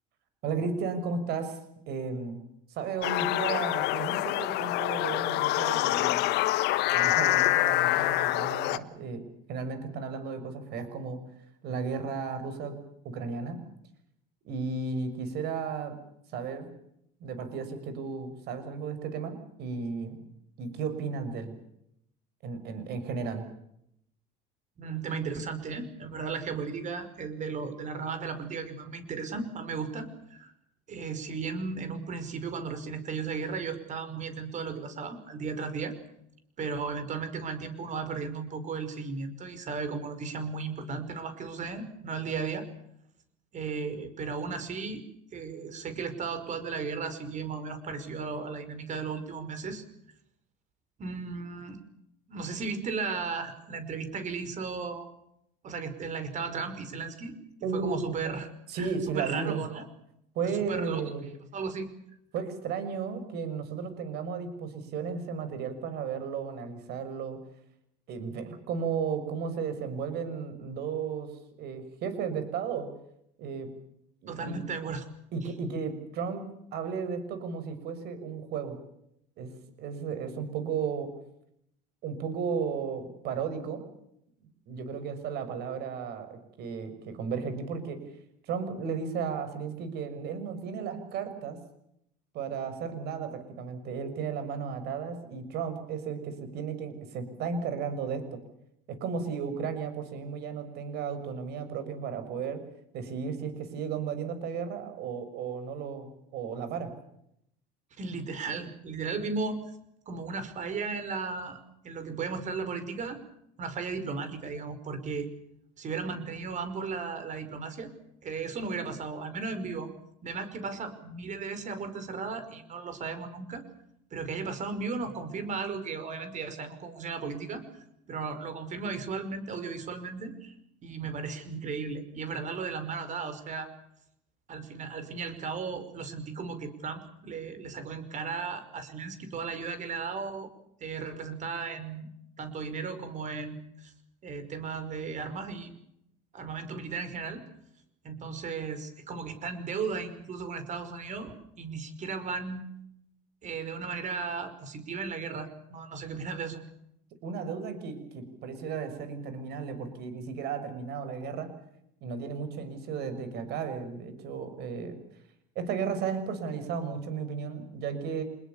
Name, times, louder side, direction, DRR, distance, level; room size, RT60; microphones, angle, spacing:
voice 1, 0.4-1.6 1.9-2.4 2.7-6.3 6.9-11.2 11.6-13.7 14.4-16.0 16.3-16.7 17.2-20.2 20.6-21.5 22.4-23.5 57.6-58.0 58.7-59.6 60.3-61.3 62.3-67.4 68.1-72.9 73.4-73.7 74.2-74.6 75.3-76.4 76.7-78.8 79.4-81.2 82.0-83.9 84.7-88.1 88.4-91.6 92.3-98.4 98.9-102.6 102.9-106.9 157.2-161.5 162.0-165.0 165.5-168.2, right 6 dB, 60° right, 10 dB, 6.6 m, -34 dB
sound 1, 3.0-8.8, left 17 dB, 65° left, 1.3 m, -26 dB
voice 2, 24.8-30.5 30.9-35.9 36.6-42.7 43.5-45.0 45.3-49.8 51.0-51.8 52.3-55.1 55.6-57.4 57.7-59.8 60.7-61.0 61.5-61.9 74.3-75.1 75.4-75.5 108.0-109.6 110.1-111.6 111.8-113.2 113.6-115.3 115.8-117.9 118.2-119.9 120.2-123.6 124.1-127.6 128.1-130.6 130.8-133.7 134.5-140.5 140.8-142.1 142.4-143.9 144.2-145.7 146.3-147.4 148.0-152.6 153.4-156.6, right 5 dB, 40° right, 11 dB, 5.5 m, -35 dB
26.5 x 21.5 x 7.1 m, 0.75 s
supercardioid pair, 110°, 18 cm